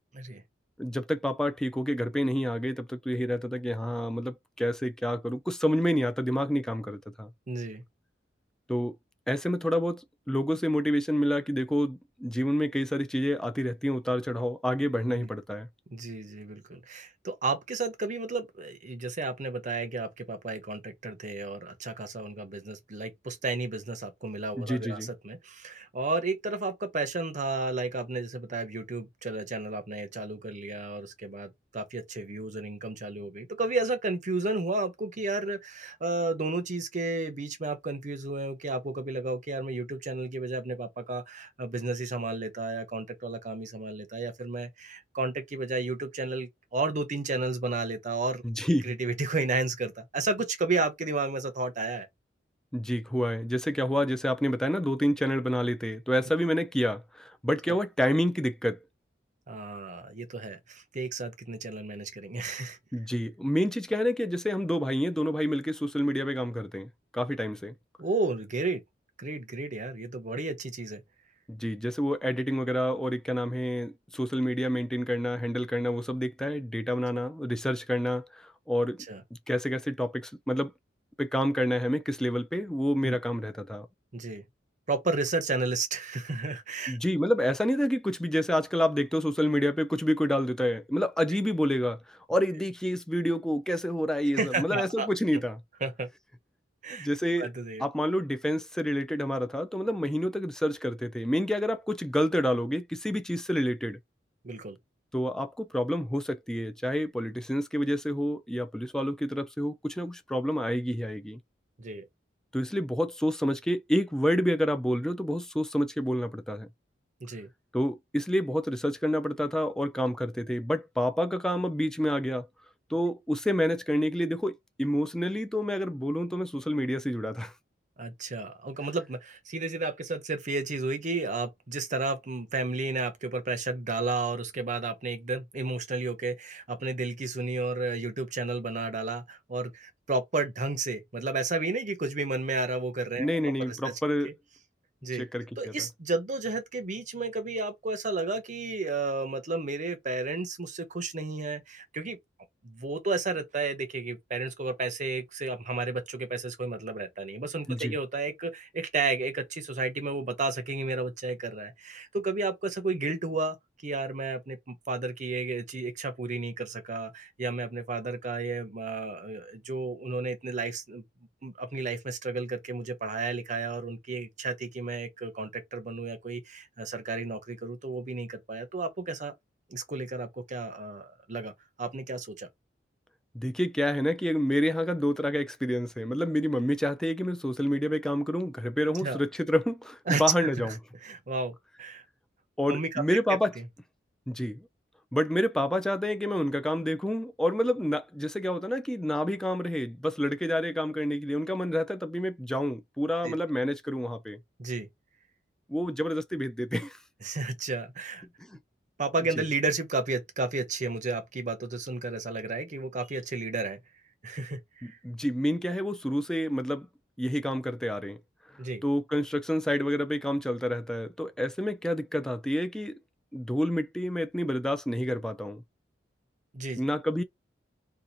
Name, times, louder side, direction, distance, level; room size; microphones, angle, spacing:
voice 1, 0.8-7.3 8.7-9.0 9.3-15.7 24.6-25.1 48.4-48.9 52.7-58.8 62.9-66.9 67.1-67.7 71.5-79.0 79.3-80.7 81.2-83.9 86.9-95.6 96.9-97.5 97.8-104.0 105.1-111.4 112.5-116.7 117.7-122.5 122.9-127.5 143.2-144.3 145.2-145.7 157.7-157.9 183.3-190.7 192.6-193.5 194.3-194.7 195.1-204.4 205.7-207.0 208.5-208.6 209.4-209.5 214.8-216.9 217.2-218.2 218.8-223.0 223.3-225.6 226.8-227.2, equal, 5° left, 0.4 m, -28 dB
voice 2, 7.5-7.8 15.2-15.3 15.9-48.4 48.8-52.1 59.5-62.8 68.0-68.8 69.2-71.0 77.1-77.2 79.1-79.2 83.0-83.2 84.1-84.4 84.9-87.0 94.4-95.1 95.8-96.1 96.8-97.1 97.4-97.8 104.4-104.8 111.8-112.0 117.2-117.5 128.0-143.3 143.7-144.0 144.2-144.3 145.0-145.2 145.6-152.2 152.6-163.6 163.8-171.0 171.4-179.3 179.7-181.5 181.8-182.5 189.0-189.2 190.1-190.2 190.6-190.7 191.0-191.5 191.8-192.0 192.7-193.0 203.2-203.3 204.6-204.9 207.2-208.2 209.0-213.8 214.2-215.0 218.6-218.8 226.5-226.8, right 3 dB, 40° right, 0.7 m, -32 dB
2.7 x 2.5 x 3.9 m
head